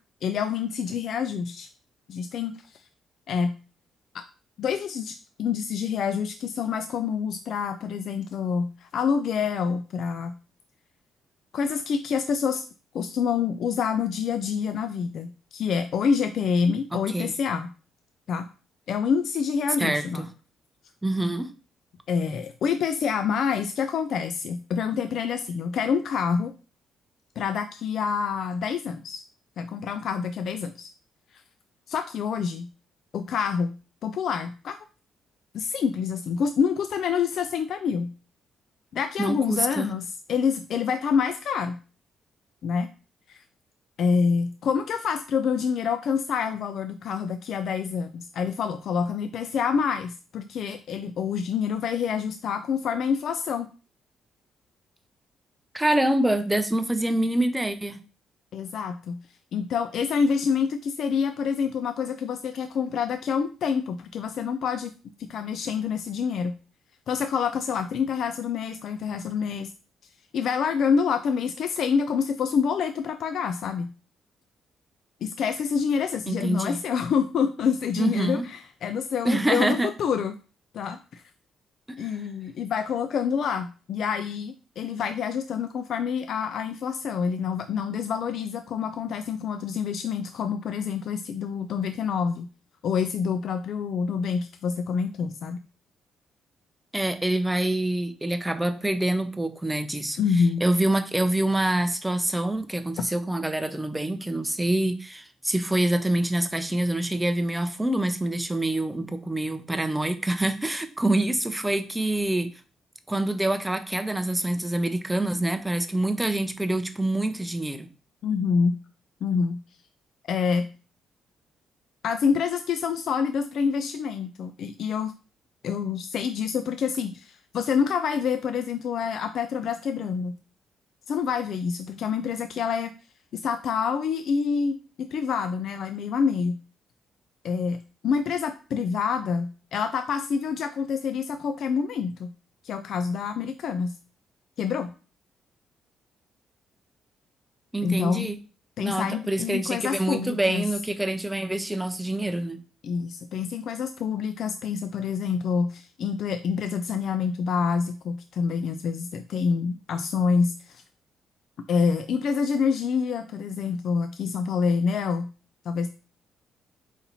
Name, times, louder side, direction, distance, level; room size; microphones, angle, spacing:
voice 1, 0.2-1.7 2.1-2.8 3.3-3.5 4.1-4.2 4.6-10.3 11.5-12.6 12.9-17.7 18.3-18.4 18.9-20.2 22.1-26.5 27.4-29.2 29.6-30.9 31.9-32.7 33.1-33.7 34.0-34.8 35.5-38.1 38.9-41.8 42.6-42.9 43.3-43.4 44.0-53.7 58.5-59.2 59.5-64.9 65.3-66.6 67.1-69.7 70.3-73.9 75.2-80.3 80.7-81.2 82.0-92.5 92.8-95.6 100.2-100.6 103.0-103.1 118.2-118.8 119.2-119.6 120.3-120.7 122.0-125.1 125.6-130.4 131.1-132.9 133.3-136.6 137.4-142.3 142.6-144.0 144.6-144.9 147.8-148.3 148.8-150.7 152.8-160.8 161.7-165.3 165.7-165.9, left 6 dB, 65° left, 0.3 m, -27 dB
voice 2, 16.9-17.3 19.8-20.3 21.0-21.5 39.2-39.9 55.7-58.0 76.3-76.8 78.0-78.4 79.2-79.9 81.9-82.1 96.9-100.2 100.6-112.5 113.1-117.9 147.7-148.4 148.8-152.6, right 1 dB, 10° right, 0.5 m, -26 dB
4.0 x 2.9 x 4.0 m
cardioid pair, 90°, 0 cm